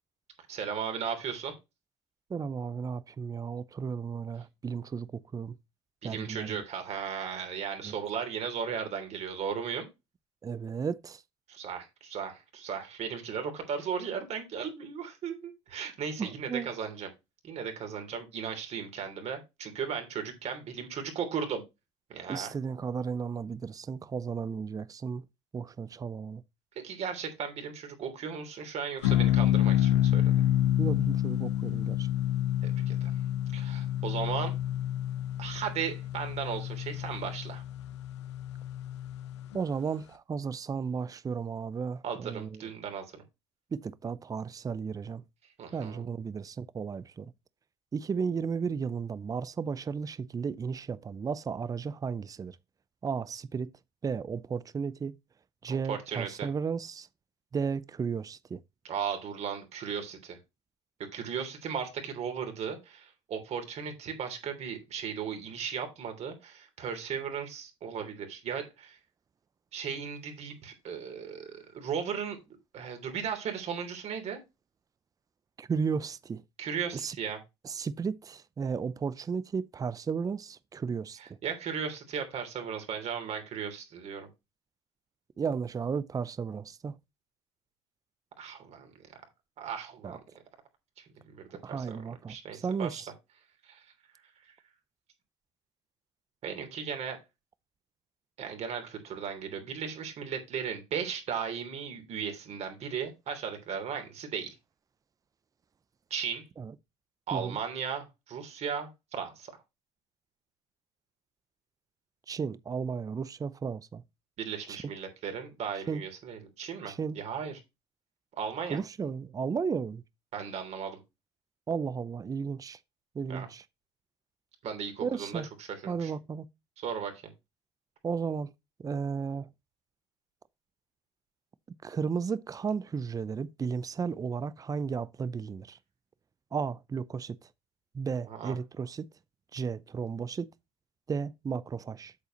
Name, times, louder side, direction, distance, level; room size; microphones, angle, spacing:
voice 1, 0.5-1.5 6.0-9.9 11.5-17.1 17.4-21.6 22.1-22.5 26.8-30.3 32.6-33.1 33.5-34.5 35.4-37.6 42.0-43.2 45.6-46.0 55.7-56.5 58.8-60.4 61.1-69.0 69.7-74.4 76.6-77.4 81.2-84.3 88.4-89.1 89.6-90.2 91.0-92.0 92.3-93.0 93.6-93.8 94.4-94.5 96.4-97.2 98.4-104.5 106.1-106.4 107.3-109.5 114.4-117.5 118.4-118.8 120.3-121.0 123.3-123.5 124.6-126.1 126.8-127.3 138.3-138.5, right 7 dB, 50° right, 3.2 m, -36 dB
voice 2, 2.3-5.5 6.0-6.6 7.8-7.9 10.4-11.2 16.2-16.7 22.3-25.3 25.5-26.4 30.8-32.1 39.5-42.6 43.7-45.2 45.7-47.3 47.9-52.6 53.0-53.7 54.0-55.2 55.6-57.1 57.5-58.6 75.6-76.4 76.9-77.2 77.6-81.4 85.4-87.0 90.0-90.2 91.6-93.1 106.6-106.7 107.3-107.6 112.3-114.0 114.7-114.8 115.9-116.0 116.9-117.2 118.7-120.0 121.7-122.8 123.1-123.6 125.0-125.5 125.8-126.5 128.0-128.5 128.8-129.5 131.8-135.8 136.5-137.5 137.9-139.1 139.5-140.5 141.1-142.1, right 6 dB, 25° right, 0.6 m, -34 dB
sound 1, 29.0-39.6, left 12 dB, 85° left, 1.0 m, -28 dB
8.5 x 6.9 x 3.0 m
hypercardioid pair, 70°, 14 cm